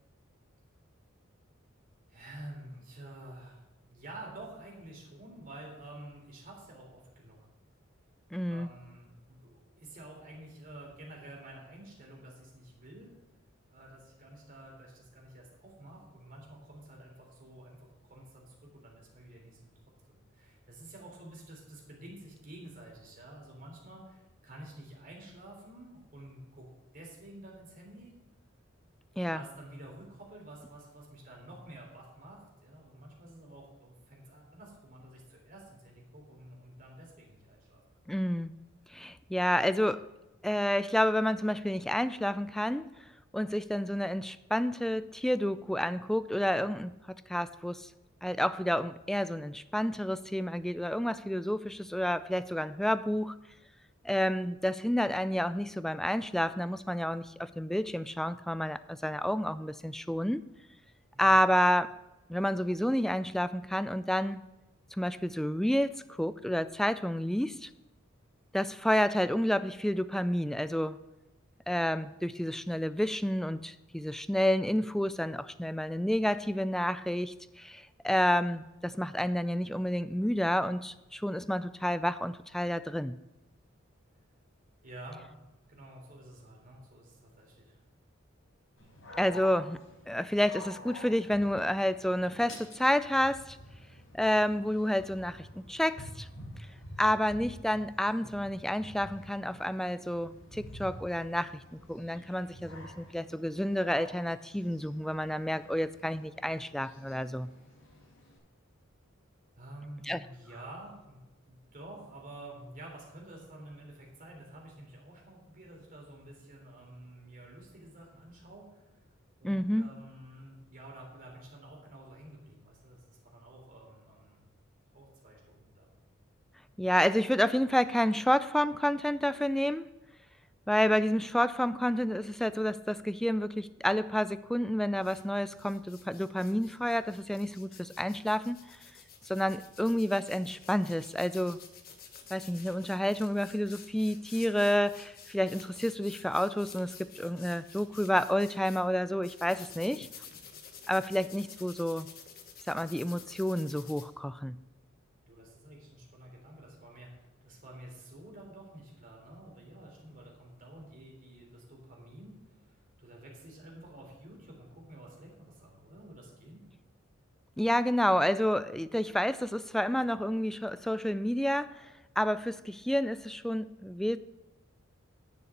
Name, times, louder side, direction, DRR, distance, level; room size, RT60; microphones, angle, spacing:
voice 1, 2.1-7.4 8.5-13.1 13.7-19.7 20.1-26.7 26.9-28.1 29.3-37.8 61.1-61.4 84.8-87.8 109.6-118.9 119.4-124.4 124.9-125.9 155.3-166.6, right 1 dB, 45° right, -1 dB, 3.5 m, -50 dB
voice 2, 8.3-8.7 29.2-29.4 38.1-38.5 38.9-40.0 40.4-42.9 43.3-47.9 48.2-53.3 54.0-60.4 61.2-61.9 62.3-64.4 65.0-67.7 68.5-71.0 71.7-83.2 89.2-89.8 90.1-93.6 94.1-96.3 97.0-107.5 110.1-110.2 119.4-119.9 126.8-129.9 130.7-138.6 139.3-141.6 142.3-150.1 150.9-152.1 152.7-154.6 167.6-174.2, equal, ahead, 14 dB, 0.3 m, -29 dB
Dog, 88.8-108.4, left 1 dB, 70° left, 5.0 m, -50 dB
sound 1, 135.0-135.2 135.6-148.8 149.2-154.0, left 7 dB, 45° left, 1.2 m, -51 dB
10.5 x 6.9 x 7.3 m, 0.99 s
head